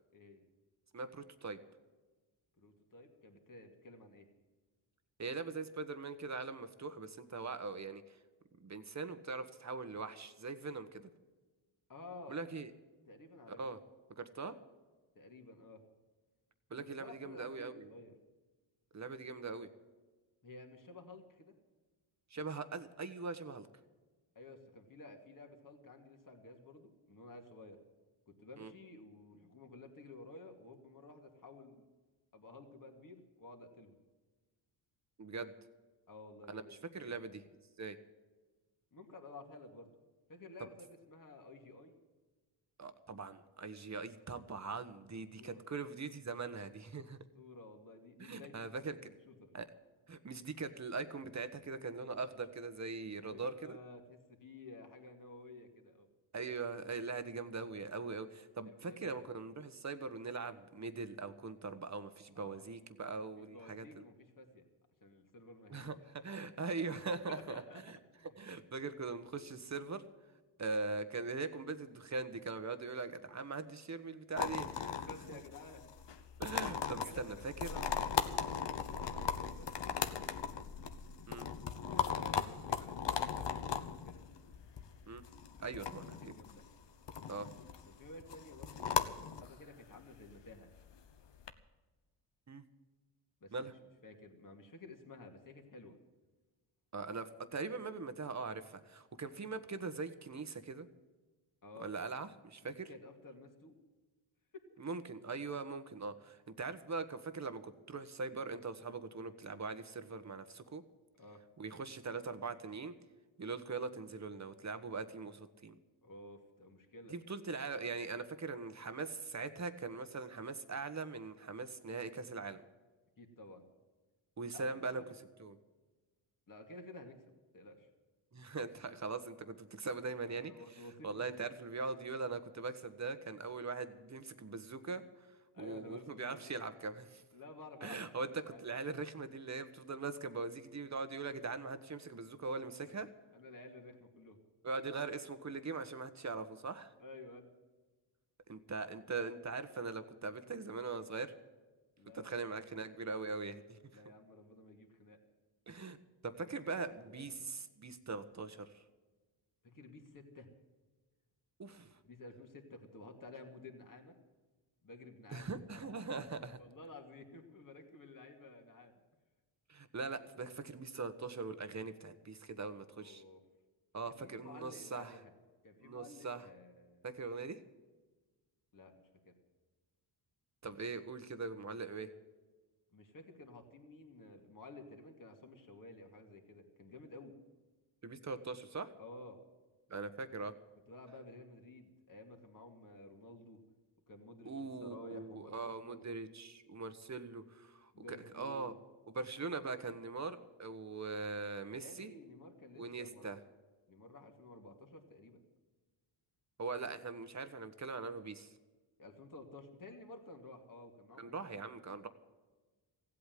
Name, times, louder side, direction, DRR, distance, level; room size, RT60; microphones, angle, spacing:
voice 1, 0.1-0.4 2.6-4.3 11.9-12.4 13.1-13.6 15.1-15.8 16.7-18.2 20.4-21.5 24.3-27.8 28.3-31.8 32.3-34.0 36.1-37.5 38.9-39.9 40.3-41.9 45.3-45.6 47.3-48.5 49.0-49.5 53.2-56.1 58.6-59.3 62.3-62.7 63.4-64.6 65.0-65.9 67.3-67.8 68.2-68.4 74.6-75.9 76.8-78.4 78.9-80.5 81.9-84.3 86.0-86.6 87.8-88.9 89.4-90.7 93.4-93.7 94.0-96.0 101.6-101.9 102.9-103.8 111.2-111.4 116.0-117.2 123.2-123.6 124.4-125.2 126.5-127.2 127.5-127.9 130.2-131.5 135.5-136.5 137.3-138.6 142.8-143.0 143.3-144.4 147.0-147.5 152.0-152.6 153.9-155.2 157.0-157.5 159.6-160.5 162.0-164.2 164.8-165.9 166.5-168.9 173.0-173.4 174.0-175.3 175.6-177.0 178.7-179.3 182.9-187.3 189.0-189.4 190.9-193.6 194.1-196.0 197.9-198.8 201.8-203.3 203.9-205.4 209.0-211.6, left 2 dB, 40° left, 3 dB, 2.5 m, -53 dB
voice 2, 0.9-1.6 5.2-8.0 8.6-11.1 12.3-12.7 13.5-13.8 14.2-14.6 16.7-17.9 18.9-19.7 22.3-23.7 28.6-28.7 35.2-35.5 36.5-36.6 36.9-37.4 37.8-38.0 42.8-47.2 48.2-49.0 49.5-49.7 50.1-53.8 56.3-64.0 65.7-67.6 67.9-68.0 68.4-70.0 70.6-75.4 76.4-77.7 81.3-81.5 85.1-85.2 85.6-86.3 87.3-87.5 92.5-92.6 93.5-93.7 96.9-100.9 101.8-102.9 104.8-110.8 111.6-112.9 113.4-115.7 117.1-122.6 124.4-125.0 125.4-125.6 128.3-130.5 131.0-135.0 135.6-137.2 137.8-143.1 144.6-146.9 148.5-151.3 152.1-154.0 155.7-156.0 156.2-158.8 161.6-162.0 165.3-166.6 169.7-173.2 173.9-175.2 175.8-176.5 177.0-177.6 180.6-182.1 188.0-188.9 189.9-190.5 194.4-198.7 199.1-202.1 202.8-203.4 206.6-208.5 211.2-212.1, right 4 dB, 35° right, 11 dB, 1.3 m, -41 dB
sound 1, 74.4-91.5, left 7 dB, 60° left, 1.2 m, -39 dB
15.5 x 8.5 x 9.3 m, 1.2 s
cardioid pair, 70°, 49 cm